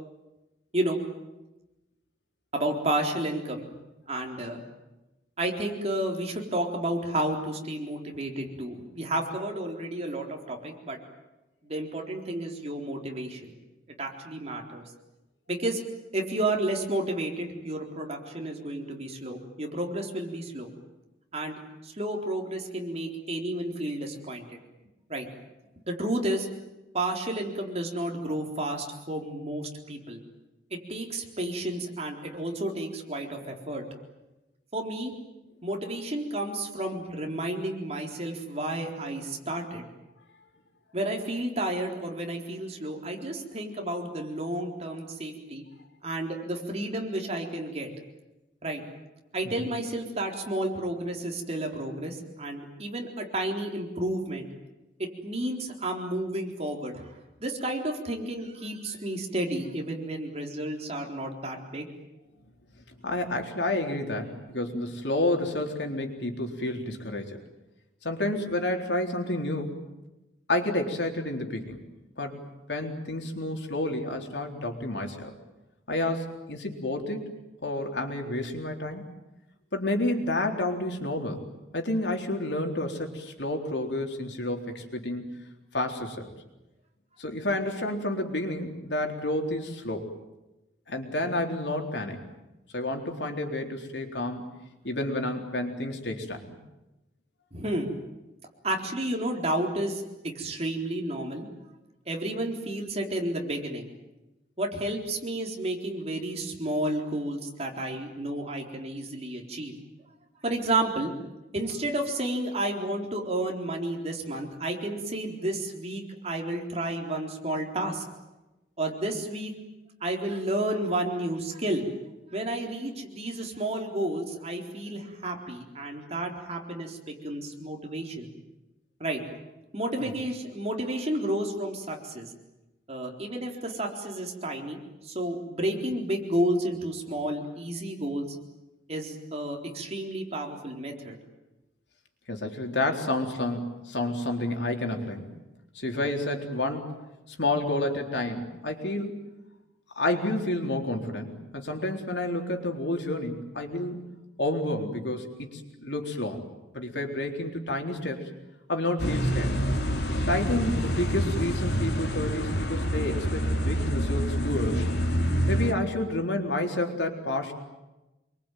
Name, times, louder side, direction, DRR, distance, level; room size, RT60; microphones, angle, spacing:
voice 1, 2.5-3.7 4.1-4.6 5.4-11.0 11.6-13.5 14.0-14.8 15.5-15.8 16.1-20.7 21.3-24.6 25.1-25.3 25.9-26.5 26.9-30.2 30.7-33.8 34.7-35.1 35.6-39.8 40.9-45.6 46.0-47.9 48.6-48.8 49.3-54.5 55.0-57.1 57.4-61.9 97.5-97.9 98.6-101.5 102.1-103.9 104.6-109.7 110.4-111.1 111.5-118.0 118.8-119.5 120.0-121.9 122.3-128.3 129.0-129.2 129.7-132.3 132.9-138.4 138.9-141.2, right 1 dB, 35° right, 2 dB, 4.0 m, -31 dB
voice 2, 63.0-67.4 68.0-69.8 70.5-71.8 72.2-72.4 72.7-75.3 75.9-77.3 77.6-79.0 79.7-81.4 81.7-85.4 85.7-86.3 87.2-90.1 90.9-92.2 92.7-94.5 94.8-96.5 130.0-130.1 142.3-145.3 145.8-146.9 147.3-149.3 150.0-154.1 154.4-156.4 156.7-158.2 158.7-159.5 160.2-164.9 165.5-167.5, left 1 dB, 85° left, 4 dB, 3.9 m, -30 dB
sound 1, 159.0-165.7, equal, 70° left, 2.7 m, -27 dB
26.5 x 23.0 x 9.3 m, 1.0 s
head